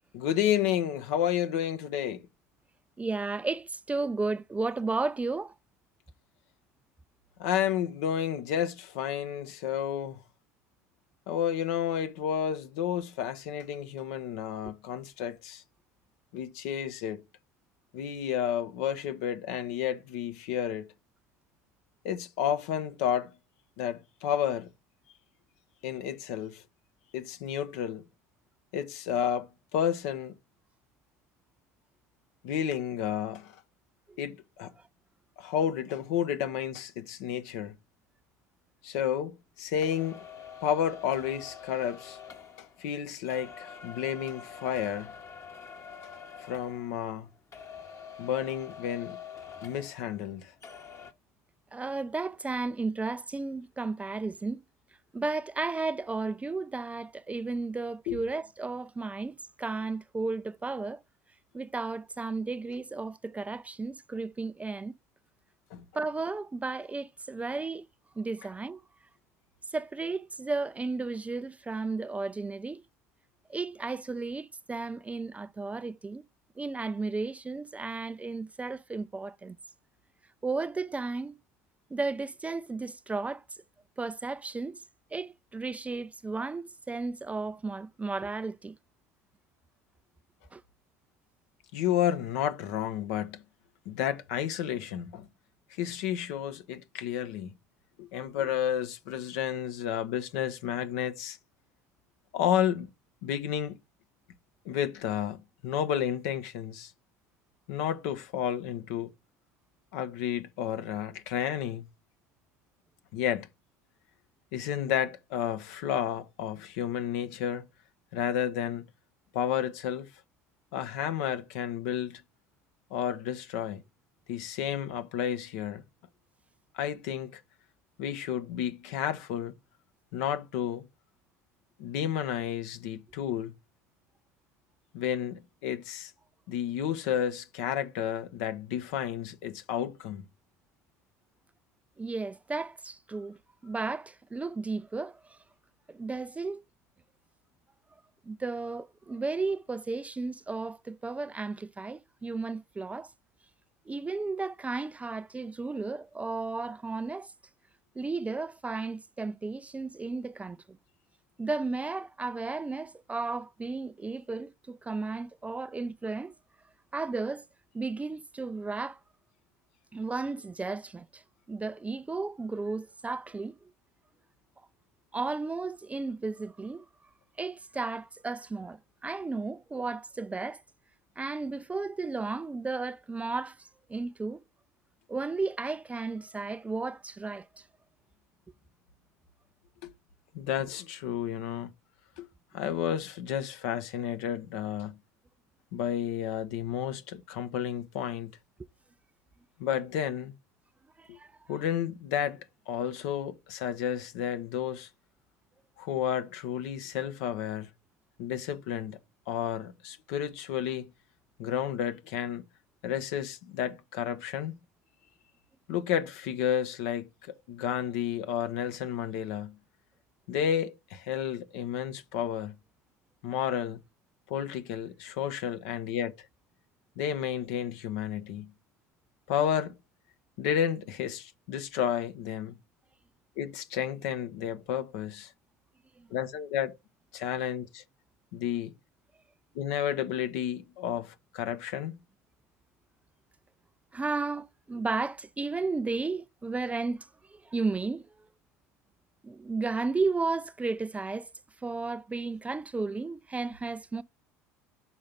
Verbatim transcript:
Good evening. How are you doing today? Yeah, it's too good. What about you? I'm doing just fine. So, oh, you know, it was those fascinating human uh, constructs. We chase it, we uh, worship it, and yet we fear it. It's often thought that power in itself, it's neutral. It's a person wielding uh, it. How determ- who determines its nature? So, saying power always corrupts feels like blaming fire from uh, burning when mishandled. Uh, that's an interesting comparison. But I had argued that even the purest of minds can't hold the power without some degrees of the corruptions creeping in. Power, by its very design, separates the individual from the ordinary. It isolates them in authority, in admirations, and in self importance. Over the time, the distance distorts perceptions, it reshapes one's sense of mor- morality. You are not wrong, but that isolation, history shows it clearly. Emperors, presidents, uh, business magnates, all beginning with uh, noble intentions, not to fall into greed or uh, tyranny. Yet, isn't that a flaw of human nature rather than power itself? A hammer can build or destroy. The same applies here. I think we should be careful not to demonize the tool when it's the user's character that defines its outcome. Yes, that's true. But look deeper. Doesn't the very possessions of the power amplify human flaws? Even the kind hearted ruler or honest leader finds temptations in the control. The mere awareness of being able to command or influence others begins to wrap one's judgment. The ego grows subtly, almost invisibly. It starts a small. I know what's the best, and before the long, that morphs into only I can decide what's right. That's true, you know. I was just fascinated uh, by uh, the most compelling point, but then wouldn't that also suggest that those who are truly self aware, disciplined, or spiritually grounded can resist that corruption? Look at figures like Gandhi or Nelson Mandela. They held immense power, moral, political, social, and yet they maintained humanity. Power didn't his- destroy them, it strengthened their purpose. Doesn't that challenge the inevitability of corruption? Huh, but even they weren't, you mean? Gandhi was criticized for being controlling and his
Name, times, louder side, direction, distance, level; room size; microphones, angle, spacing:
voice 1, 0.1-2.2 7.4-10.2 11.3-15.6 16.3-17.2 17.9-20.9 22.0-23.3 23.8-24.7 25.8-26.6 27.1-28.0 28.7-30.3 32.4-33.6 34.2-34.7 35.4-37.7 38.8-40.2 40.6-42.2 42.6-45.1 46.4-47.3 48.2-49.2 49.6-50.5 58.1-58.2 65.7-65.8 91.7-93.4 93.8-95.3 95.7-97.5 98.0-101.4 102.3-102.9 103.2-103.8 104.6-106.9 107.7-109.1 109.9-111.9 113.1-113.5 114.5-117.7 118.1-118.9 119.3-120.1 120.7-122.2 122.9-123.8 124.3-125.8 126.7-127.4 128.0-129.5 130.1-130.9 131.8-133.5 134.9-136.1 136.5-140.2 189.8-189.9 190.3-191.7 192.2-192.3 192.5-195.0 195.7-198.3 199.6-200.3 201.1-201.2 201.5-204.9 205.8-207.7 208.2-209.0 209.3-210.9 211.4-212.4 212.8-214.6 215.7-219.5 220.3-222.5 223.2-223.8 224.3-226.1 227.0-228.5 229.3-229.7 230.4-232.5 233.4-235.3 236.1-236.8 237.1-237.8 238.3-238.7 239.5-241.9, left 10 dB, 70° left, 0.9 m, -31 dB
voice 2, 3.0-5.6 34.1-34.2 51.7-54.6 55.1-61.0 61.5-64.9 65.9-67.9 68.2-68.8 69.7-72.8 73.5-76.2 76.6-79.6 80.4-81.4 81.9-83.4 84.0-84.8 85.1-88.8 90.5-90.6 142.0-143.4 143.6-145.4 145.9-146.6 148.3-153.1 153.9-157.3 158.0-160.8 161.4-166.3 166.9-167.4 167.7-169.0 169.9-171.2 171.5-173.6 175.1-176.8 177.4-180.6 181.2-184.4 185.1-187.6 201.0-201.3 236.0-236.1 243.9-248.1 249.2-251.3 251.6-254.0, right 3 dB, 15° right, 0.4 m, -34 dB
projector screen moving, 39.8-47.3 47.5-50.3 50.6-51.1, left 7 dB, 35° left, 1.2 m, -46 dB
6.3 x 3.8 x 5.2 m
hypercardioid pair, 75°, 9 cm